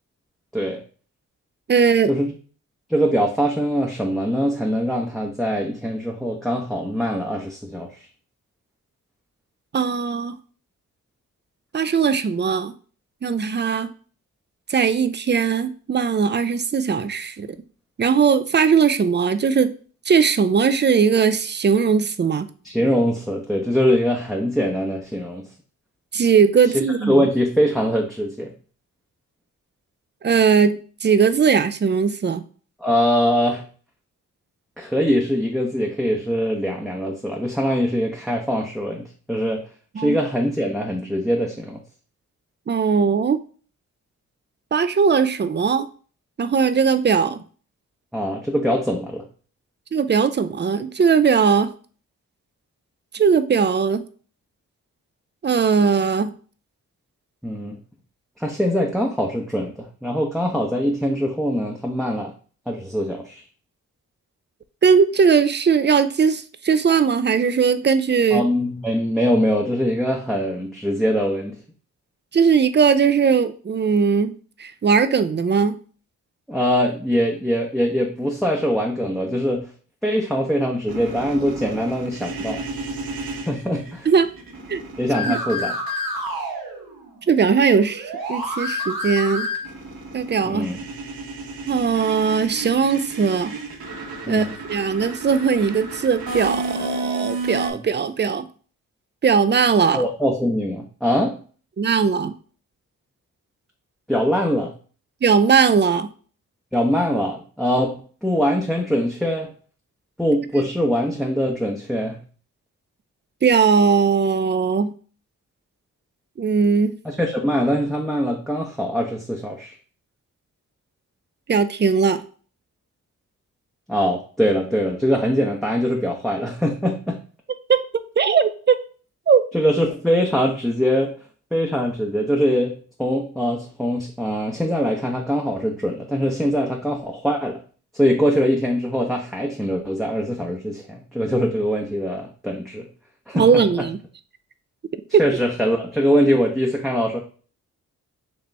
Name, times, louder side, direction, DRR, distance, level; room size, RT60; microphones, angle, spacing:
voice 1, 1.7-2.1 9.7-10.4 11.7-12.7 13.2-13.9 14.7-17.6 18.0-19.7 20.1-22.5 26.1-27.3 30.2-32.4 39.9-40.2 42.7-43.4 44.7-45.9 46.4-47.4 49.9-51.7 53.1-54.0 55.4-56.3 64.8-68.5 72.3-74.3 74.6-75.8 84.1-84.3 84.7-84.8 85.3-85.4 87.3-89.5 90.1-90.7 91.7-93.6 94.3-98.4 99.2-100.0 101.8-102.3 105.2-106.1 113.4-114.9 116.4-117.0 121.5-122.2 127.7-127.8 128.2-128.8 129.3-129.4 143.3-144.0 145.1-145.2, right 6 dB, 30° right, 11 dB, 0.5 m, -19 dB
voice 2, 2.9-7.9 22.6-25.5 27.0-28.5 32.8-33.6 34.8-39.6 40.0-41.8 48.1-49.2 57.4-57.8 58.4-62.3 62.7-63.4 68.3-71.6 76.5-79.7 80.0-82.6 83.5-84.1 85.0-85.7 90.4-90.8 94.2-94.5 99.9-101.4 104.1-104.7 106.7-108.0 108.2-109.5 110.2-112.2 117.0-119.7 123.9-127.2 129.5-131.1 131.5-137.6 137.9-142.8 143.3-143.6 145.2-147.2, equal, ahead, -1 dB, 0.8 m, -22 dB
sound 1, 80.9-87.2 87.5-97.7, right 1 dB, 75° right, 1.1 m, -31 dB
4.1 x 2.9 x 3.4 m, 0.41 s
supercardioid pair, 45°, 35 cm